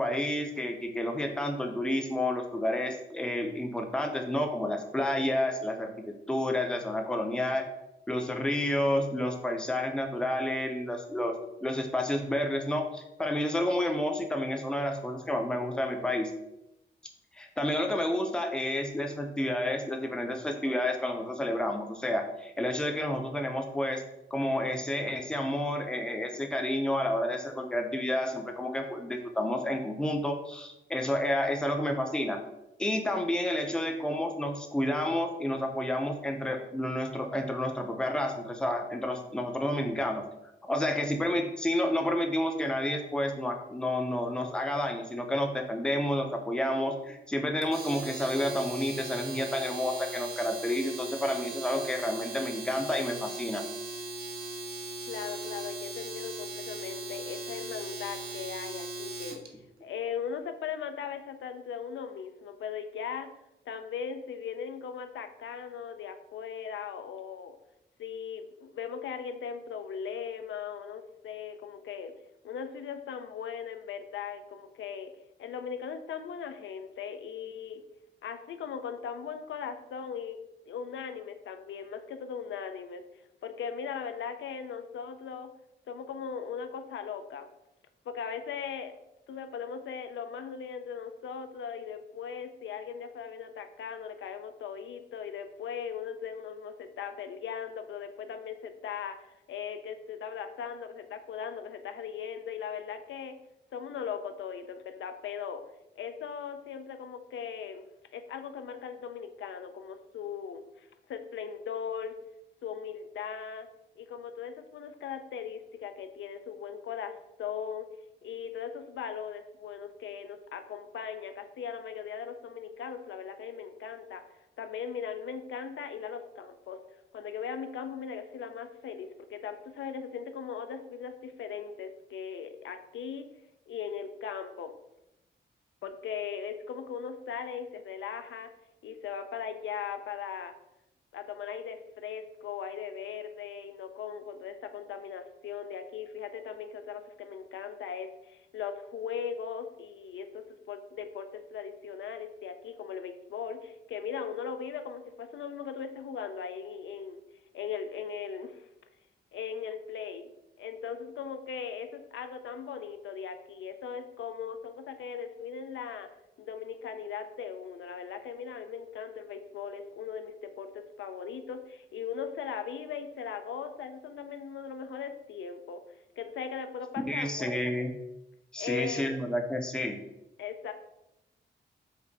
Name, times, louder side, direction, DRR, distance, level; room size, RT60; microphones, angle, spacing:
voice 1, 0.0-7.7 8.1-16.3 17.4-24.0 24.3-32.4 32.8-40.2 40.7-53.6 177.1-177.9 178.5-180.0, left 1 dB, 5° left, 4 dB, 0.4 m, -30 dB
Domestic sounds home sounds, 47.6-59.5, right 2 dB, 55° right, 0.6 m, -39 dB
voice 2, 55.1-59.4 59.8-63.3 63.7-67.6 68.0-72.1 72.4-75.1 75.4-77.8 78.2-83.0 83.4-85.5 85.9-87.5 88.1-88.9 89.3-103.4 103.7-105.6 106.0-107.8 108.1-112.1 112.6-113.7 114.0-117.8 118.2-124.2 124.6-126.8 127.1-133.3 133.7-134.7 135.8-138.5 138.8-140.5 141.1-157.2 157.5-158.7 159.3-160.3 160.6-166.1 166.4-170.7 171.0-175.8 176.2-177.6 178.6-179.1 180.4-180.7, left 7 dB, 85° left, 8 dB, 0.4 m, -39 dB
5.1 x 2.6 x 3.9 m, 0.89 s
wide cardioid pair, 180°, 19 cm